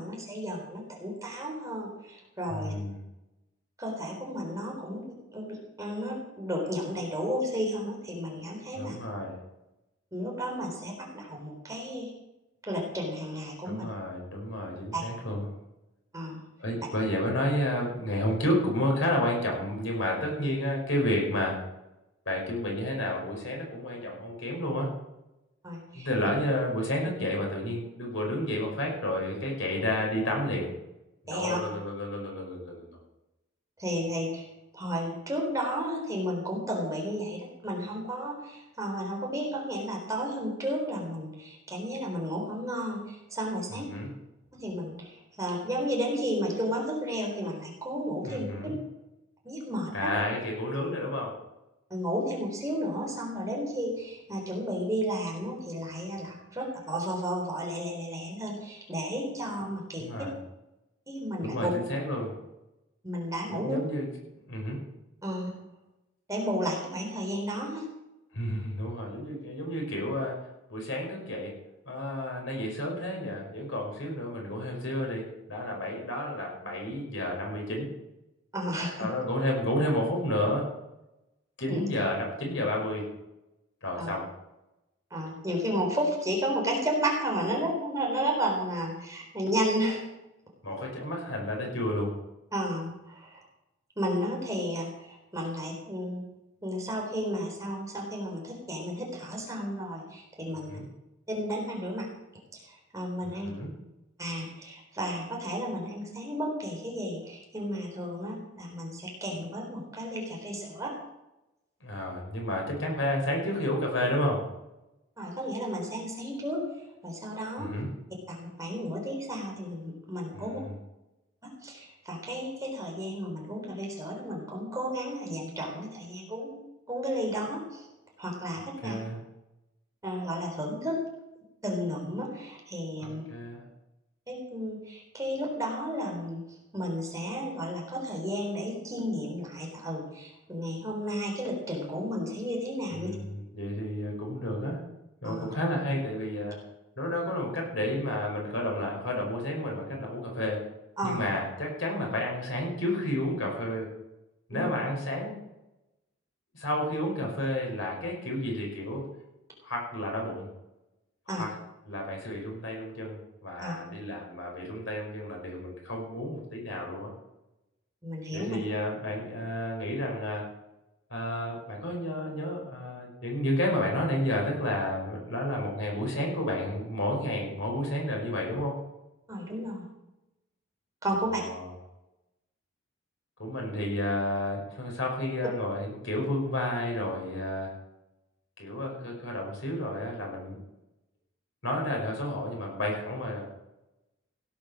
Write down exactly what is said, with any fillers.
nó sẽ dần nó tỉnh táo hơn, rồi Ừm. cơ thể của mình nó cũng, ưm, ừm, nó được nhận đầy đủ oxy hơn á, thì mình cảm thấy là Đúng rồi. lúc đó mình sẽ bắt đầu một cái lịch trình hàng ngày của Đúng mình. rồi, đúng rồi, chính Tại xác luôn. Ờ, Bởi tại bởi vậy mới nói, a, ngày hôm trước cũng, ơ, khá là quan trọng, nhưng mà tất nhiên á, cái việc mà bạn chuẩn bị như thế nào vào buổi sáng nó cũng quan trọng hông kém luôn á. Rồi, Thì lỡ như buổi sáng thức dậy mà tự nhiên đ vừa đứng dậy một phát rồi cái chạy ra đi tắm liền, chạy no no hông? no no no no no no no no no. Thì thì hồi trước đó á, thì mình cũng từng bị như vậy đó, mình hông có, ờ, mình hông có biết, có nghĩa là tối hôm trước là mình cảm giác là mình ngủ hổng ngon, xong rồi sáng Ừm hứm. thì mình, ờ, giống như đến khi mà chuông báo thức reo thì mình lại cố ngủ Ừm thêm xíu, hứm. cảm giác mệt quá. À, cái kiểu ngủ nướng này, đúng hông? Mình ngủ thêm một xíu nữa, xong rồi đến khi, à, chuẩn bị đi làm á, thì lại, a, là rất là vội, vội, vội, vội, lẹ, lẹ, lẹ, lẹ lên để cho mà kịp Đúng cái rồi. cái mình Đúng đã rồi, gục chính xác luôn. mình đã ngủ Giống nướng. giống như ừm hứm. Ờ, để bù lại cái khoảng thời gian đó á. Đúng rồi, giống như, kiểu, giống như, kiểu, a, buổi sáng thức dậy, ơ, "Nay dậy sớm thế nhỉ? Vẫn còn xíu nữa mình ngủ thêm xíu nữa đi." Đó là bảy đó là bảy giờ năm mươi chín. Ờ. Sau đó ngủ thêm ngủ thêm một phút nữa, Ừm. chín giờ năm chín giờ ba mươi, rồi Ờ. xong. Ờ, nhiều khi một phút chỉ có một cái chớp mắt thôi mà nó rất nó nó rất là là là nhanh. Một cái chớp mắt thành ra tới trưa luôn. Ờ. Mình á thì, à, mình lại, ừm, ừm, sau khi mà sau sau khi mà mình thức dậy mình hít thở xong rồi thì Ừm mình, à, hứm. xin đánh răng rửa mặt, ờ, mình Ừm ăn hứm. à, và có thể là mình ăn sáng bất kỳ cái gì, nhưng mà thường á là mình sẽ kèm với một cái ly cà phê sữa. Ờ, nhưng mà chắc chắn phải ăn sáng trước khi uống cà phê, đúng hông? Rồi, có nghĩa là mình sẽ ăn sáng trước, rồi sau đó Ừm hứm. thì tầm khoảng nửa tiếng sau thì mình mình uống một Ừm. và cái cái thời gian mà mình uống cà phê sữa đó mình cũng cố gắng là dành trọn cái thời gian uống uống cái ly đó, hoặc là Ô ít ra kê. ờ, gọi là, thưởng thức từng ngụm á, thì, Ô ừm kê. cái, ưm, cái lúc đó là mình sẽ, gọi là, có thời gian để chiêm nghiệm lại là, ừ, ngày hôm nay cái lịch trình của mình sẽ như thế nào, như thế Ừm, vậy thì, ờ, cũng được á, ờ, Ờ. cũng khá là hay tại vì, à, đó đó cũng là một cách để mà mình khởi động lại khởi động buổi sáng của mình bằng cách là uống cà phê. Nhưng Ờ. mà chắc chắn là phải ăn sáng trước khi uống cà phê, nếu Ừm. mà ăn sáng sau khi uống cà phê là cái kiểu gì thì kiểu, hoặc là đói bụng, À. hoặc là bạn sẽ bị run tay run chân, À. và đi làm mà bị run tay run chân là điều mình không muốn một tí nào luôn á. Mình Vậy hiểu, mình thì, à, bạn, à, nghĩ rằng, à, ờ, bạn có nhớ nhớ, ờ, những những cái mà bạn nói nãy giờ tức là m đó là một ngày buổi sáng của bạn mỗi ngày, mỗi buổi sáng đều như vậy, đúng hông? Rồi, đúng rồi. Còn của bạn? Ờ. Của mình thì, à, sau sau khi, a, ngồi, kiểu, vươn vai rồi, à, kiểu, a, khơ khởi động xíu rồi á là mình nói ra thì hơi xấu hổ nhưng mà bay thẳng qua à.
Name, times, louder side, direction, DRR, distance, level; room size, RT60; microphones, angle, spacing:
voice 1, 0.0-2.7 3.8-9.0 10.1-12.1 12.6-13.9 14.9-15.0 16.1-16.4 25.6-26.1 31.3-31.6 33.8-34.4 34.7-43.9 44.5-48.7 49.4-50.1 51.9-60.0 61.1-61.7 63.0-63.8 65.2-65.5 66.3-67.8 78.5-79.1 81.7-81.8 84.0-84.1 85.1-90.0 92.5-93.4 94.0-96.2 96.6-100.8 101.3-102.1 102.5-103.5 104.2-110.9 115.2-116.6 117.0-117.7 118.3-120.6 121.4-126.6 126.9-127.9 128.2-129.0 130.0-131.0 131.6-133.2 134.3-136.4 136.7-143.2 145.2-145.5 151.0-151.3 154.5-154.8 161.3-161.5 163.6-163.7 168.0-168.6 179.3-179.9 181.0-181.4, equal, 15° right, -1 dB, 4.0 m, -33 dB
voice 2, 2.5-3.0 8.8-9.4 13.7-15.4 16.6-21.6 22.3-24.9 25.9-30.7 31.2-33.0 43.7-44.1 48.2-48.8 49.9-51.3 60.0-60.3 61.4-62.4 63.5-64.1 64.4-64.8 68.3-70.4 70.7-71.5 71.9-77.9 79.0-80.7 81.6-83.1 83.8-84.2 90.6-92.1 100.7-100.9 103.2-103.7 111.8-114.4 117.6-117.9 120.3-120.8 128.8-129.2 133.0-133.6 142.9-144.8 145.2-146.6 147.0-150.6 151.0-153.9 154.5-155.3 156.5-159.0 159.6-160.5 161.3-161.5 161.9-167.1 168.3-170.5 171.1-178.7 181.4-181.7 183.4-187.7 188.6-190.6 191.6-193.4, left 1 dB, 75° left, 0 dB, 5.4 m, -31 dB
17.0 x 9.0 x 6.3 m, 0.92 s
head